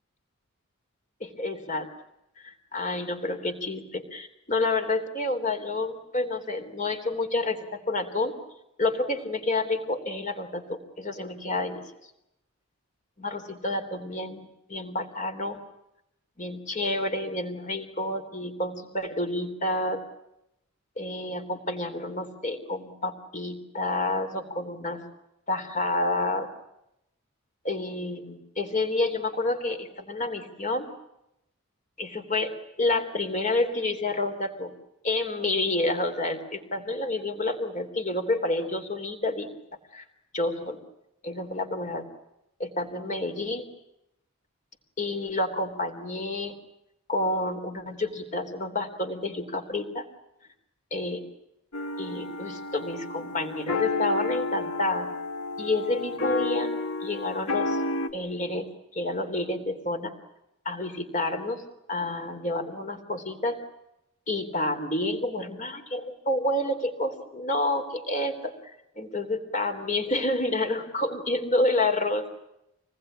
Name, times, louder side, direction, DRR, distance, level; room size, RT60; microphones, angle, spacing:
voice 1, 1.2-1.9 2.4-8.3 8.8-11.8 13.2-15.6 16.4-20.0 21.0-25.0 25.5-26.5 27.6-30.9 32.0-34.7 35.0-39.5 39.9-40.0 40.3-40.8 41.2-42.1 42.6-43.7 45.0-46.5 47.1-50.1 50.9-51.2 52.0-55.1 55.6-56.7 57.0-57.8 58.1-58.7 58.9-60.2 60.6-61.6 61.9-63.6 64.3-68.5 68.9-72.4, left 2 dB, 35° left, 6 dB, 3.5 m, -29 dB
sound 1, 51.7-58.1, left 3 dB, 90° left, 1.9 m, -31 dB
26.5 x 20.0 x 10.0 m, 0.84 s
head